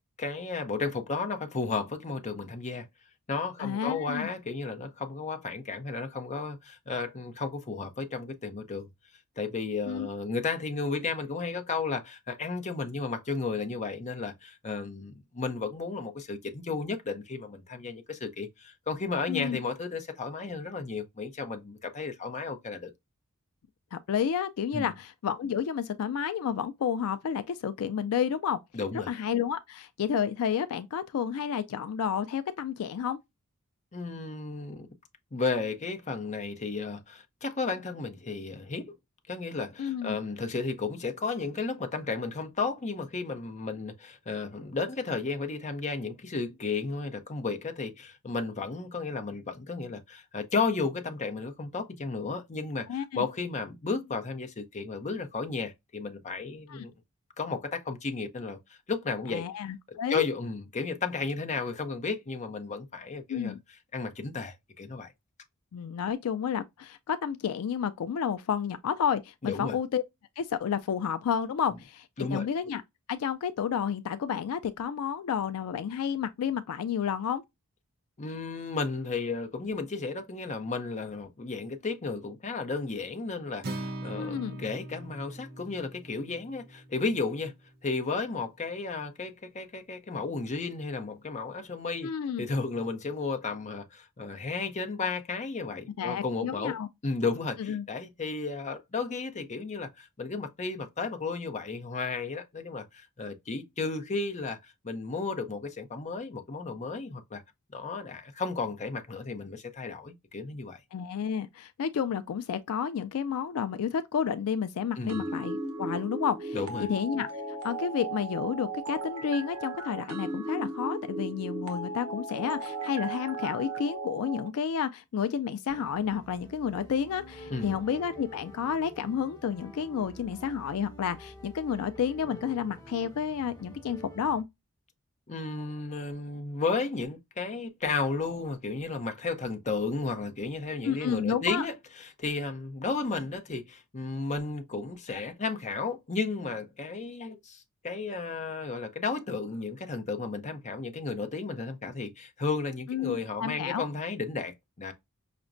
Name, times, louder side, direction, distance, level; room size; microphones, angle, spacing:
voice 1, 0.2-2.9 3.3-8.9 9.4-22.9 24.7-24.9 28.7-29.1 33.9-34.9 35.3-38.9 39.3-56.9 57.4-59.5 60.1-63.6 63.9-65.1 69.4-69.7 72.2-72.5 78.2-87.5 87.8-92.1 92.4-96.8 97.0-104.6 104.8-107.4 107.7-110.8 115.0-115.2 116.5-116.9 127.5-127.7 135.3-154.9, left 4 dB, 30° left, 0.6 m, -33 dB
voice 2, 3.6-4.3 9.9-10.1 19.3-19.6 23.9-28.6 29.1-33.2 39.8-40.2 52.9-53.3 56.7-56.8 59.3-60.3 63.3-63.6 65.7-70.0 70.4-72.8 73.1-77.4 84.2-84.6 92.0-92.4 96.0-96.9 97.6-97.8 110.9-117.3 117.6-134.4 140.8-141.7 152.9-153.9, left 7 dB, 70° left, 0.3 m, -31 dB
Acoustic guitar, 83.6-87.9, right 1 dB, 45° right, 0.8 m, -41 dB
sound 1, 115.1-124.5, right 2 dB, 75° right, 0.8 m, -36 dB
sound 2, 125.7-134.4, equal, 15° left, 1.0 m, -49 dB
5.8 x 2.1 x 2.5 m
head